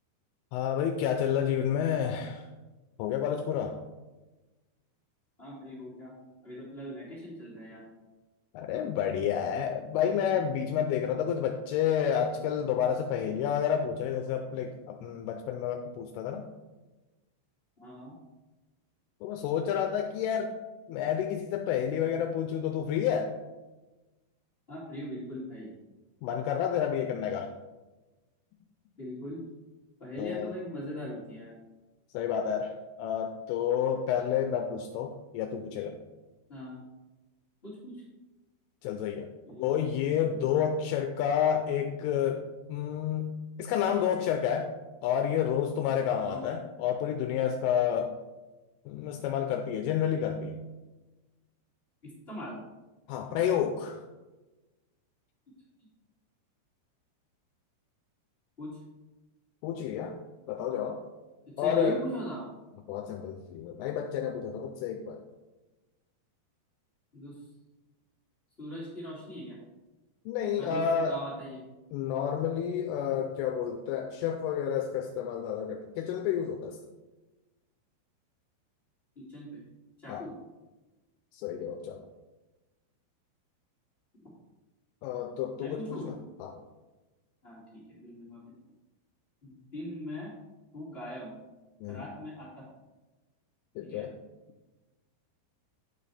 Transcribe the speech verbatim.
हाँ भाई, क्या चल रहा जीवन में? हो गया कॉलेज पूरा? हाँ भाई हो गया। अभी तो फिलहाल वैकेशन चल रहा है यार। अरे बढ़िया है भाई। मैं बीच में देख रहा था कुछ बच्चे आजकल दोबारा से पहेलियां वगैरह पूछ रहे हैं, जैसे अपने अपन बचपन में पूछता था ना। हाँ हाँ। तो मैं सोच रहा था कि यार मैं भी किसी से पहेली वगैरह पूछूं, तो तू फ्री है? हाँ फ्री हूँ बिल्कुल भाई। मन कर रहा तेरा भी ये करने का? बिल्कुल। पहेलियाँ तो भाई तो मज़ेदार होती है यार। सही बात है यार। अ, तो पहले मैं पूछता हूँ या तू पूछेगा? हाँ, पूछ पूछ। चल सही है। वो ये दो अक्षर का एक, हम्म, इसका नाम दो अक्षर का है और ये रोज तुम्हारे काम हाँ आता हाँ। है और पूरी दुनिया इसका हम्म, इस्तेमाल करती है, जनरली करती है। इस्तेमाल। हाँ, प्रयोग। पूछ। पूछ लिया, बताओ जवाब। अच्छा और ये पूछा था। बहुत सिंपल सी है भाई, बच्चे ने पूछा था मुझसे एक बार। जो स- सूरज की रोशनी है क्या? नहीं, कभी कभी काम आता है ये। नॉर्मली क्या बोलते हैं, शेफ वगैरह इसका इस्तेमाल ज्यादा करते हैं, किचन पे यूज होता है इसका। किचन पे। चाकू। हाँ, सही जवाब। चलो, अ, तो तू मैं कुछ पूछूं। पूछना। हाँ। हाँ ठीक है, बिल्कुल मैं पूछता हूँ। दिन में हूँ गायब, हम्म। रात में आता हूँ। ठीक ठीक है। है।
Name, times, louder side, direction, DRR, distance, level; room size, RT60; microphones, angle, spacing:
voice 1, 0.5-2.5 3.0-3.8 8.5-16.5 19.2-20.5 20.9-23.4 26.2-27.6 30.2-30.5 32.1-36.0 38.8-39.3 39.6-42.4 42.7-44.7 45.0-48.1 48.9-50.6 53.1-54.0 59.6-60.2 60.5-61.0 61.6-62.0 62.9-65.2 70.3-71.2 71.9-76.8 80.1-80.3 81.3-82.0 85.0-86.2 86.4-86.7 91.8-92.1 93.8-94.1, left 8 dB, 85° left, 4 dB, 2.9 m, -30 dB
voice 2, 5.4-6.1 6.4-7.9 17.8-18.1 24.7-25.7 29.0-29.4 30.0-31.5 36.5-36.8 37.6-38.0 39.4-39.8 46.3-46.6 52.0-52.6 58.6-58.8 61.6-62.4 67.1-67.4 68.6-69.6 70.6-71.6 79.1-79.6 80.0-80.3 85.6-86.1 87.4-88.4 89.4-90.3 90.7-91.3 91.9-92.6 93.8-94.1, equal, 30° left, -8 dB, 1.1 m, -40 dB
11.5 x 5.1 x 4.2 m, 1.1 s
omnidirectional pair, 6.0 m